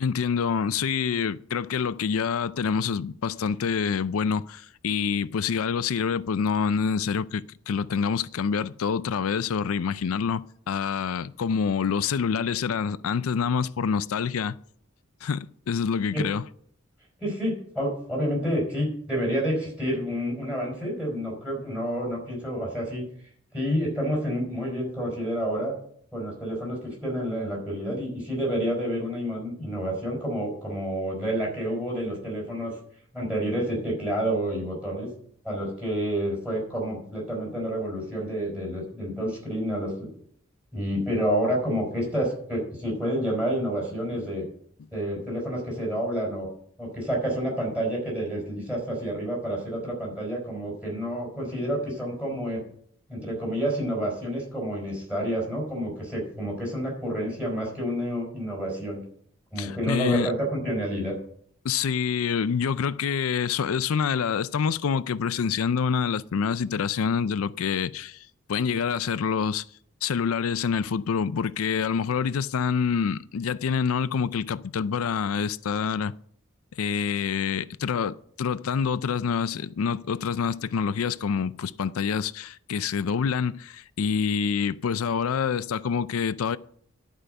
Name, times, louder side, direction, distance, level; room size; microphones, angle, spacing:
voice 1, 0.0-14.6 15.2-16.4 59.6-60.3 61.6-69.6 70.0-76.1 76.8-86.6, left 6 dB, 90° left, 0.4 m, -27 dB
voice 2, 17.2-23.0 23.5-25.7 26.1-32.7 33.1-35.1 35.4-40.2 40.7-44.4 44.9-46.5 46.8-52.6 53.1-59.0 59.5-61.2, equal, 5° right, 4.6 m, -29 dB
11.5 x 5.0 x 7.8 m
head